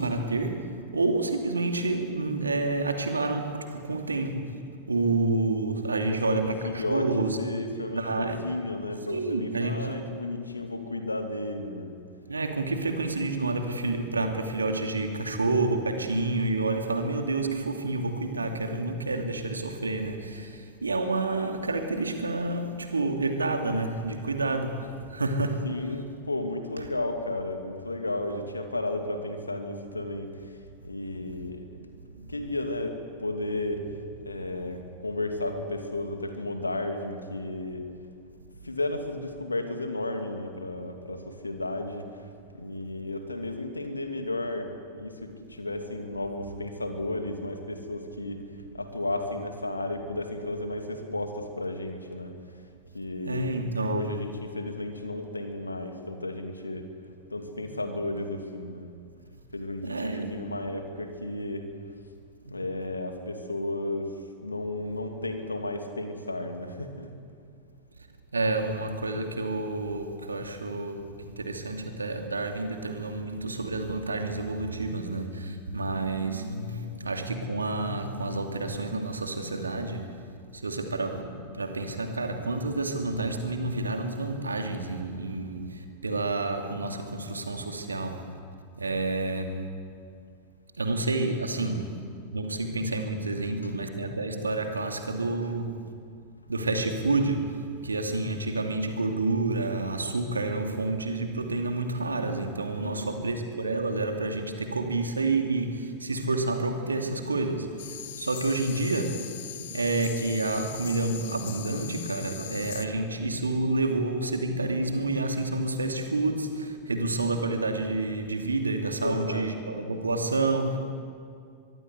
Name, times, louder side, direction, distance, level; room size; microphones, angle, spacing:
voice 1, 0.0-4.6 4.9-7.4 8.0-8.4 9.1-9.9 12.3-25.7 32.2-32.3 53.2-54.0 59.8-60.3 62.4-62.5 68.3-80.2 80.5-88.3 88.8-89.6 90.8-91.9 92.3-95.9 96.5-109.3 109.7-120.8, right 2 dB, 75° right, 2.6 m, -29 dB
voice 2, 6.1-11.9 25.6-30.5 30.8-31.7 32.3-33.9 34.2-37.8 38.6-48.4 48.7-52.3 52.9-53.5 53.8-56.9 57.3-58.9 59.5-61.7 62.5-67.1 91.5-91.9 93.4-93.8 95.4-95.5 102.8-103.4 119.0-119.6, left 2 dB, 80° left, 2.6 m, -33 dB
sound 1, 107.8-112.9, left 12 dB, 55° left, 1.2 m, -41 dB
24.0 x 21.5 x 8.1 m
figure-of-eight pair, 90°, 0 cm